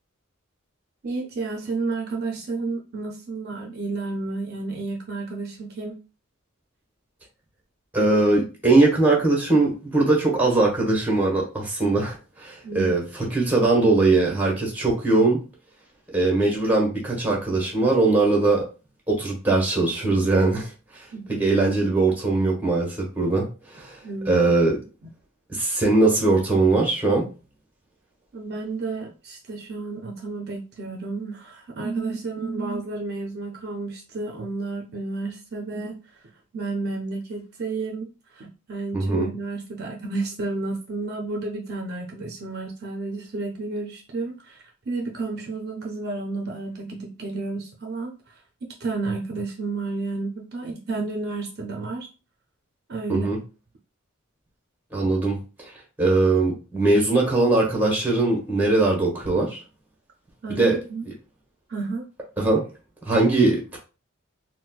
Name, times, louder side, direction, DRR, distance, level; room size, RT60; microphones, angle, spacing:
voice 1, 1.0-6.0 12.6-13.0 21.1-21.4 24.0-24.5 25.0-25.1 28.3-36.0 36.5-38.1 38.3-48.1 48.8-52.1 52.9-53.4 60.4-61.0 61.7-62.0, right 3 dB, 50° right, 1 dB, 0.5 m, -31 dB
voice 2, 7.9-15.4 16.1-18.7 19.1-21.0 21.4-23.5 23.7-24.0 24.3-24.8 25.5-27.2 38.9-39.3 53.1-53.4 54.9-55.4 56.0-59.6 60.5-60.8 62.4-62.6 63.0-63.8, right 2 dB, 10° right, -2 dB, 1.0 m, -21 dB
4.1 x 2.1 x 2.2 m, 0.32 s
head